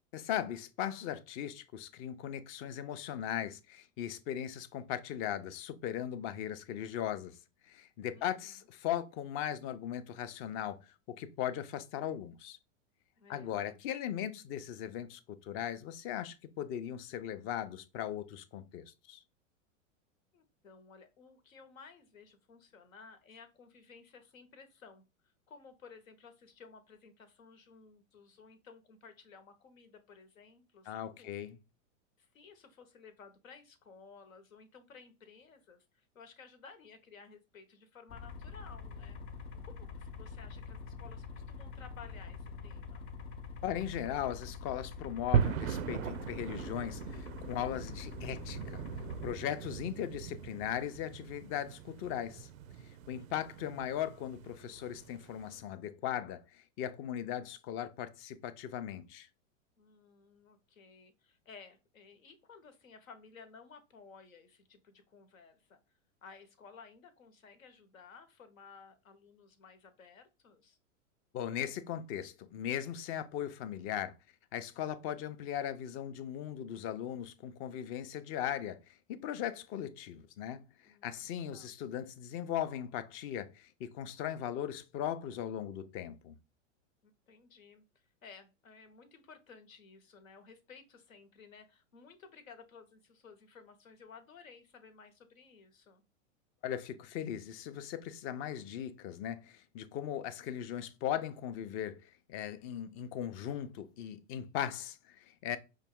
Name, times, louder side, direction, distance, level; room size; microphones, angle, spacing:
voice 1, 0.1-7.4 7.7-10.8 11.1-12.6 13.3-19.2 30.9-31.6 43.6-48.8 49.2-52.5 53.1-59.3 71.3-74.1 74.5-78.8 79.1-86.4 96.6-105.6, left 10 dB, 35° left, 0.5 m, -38 dB
voice 2, 8.1-8.5 13.2-13.8 20.3-31.3 32.2-39.2 39.6-43.1 53.2-53.3 59.8-65.8 66.2-70.8 80.8-81.7 87.0-87.8 88.2-96.0, left 5 dB, 85° left, 1.0 m, -56 dB
sound 1, 38.1-49.3, left 5 dB, 55° left, 0.9 m, -45 dB
sound 2, 45.3-55.6, right 8 dB, 85° right, 0.5 m, -38 dB
5.6 x 2.3 x 3.6 m
hypercardioid pair, 110°, 39 cm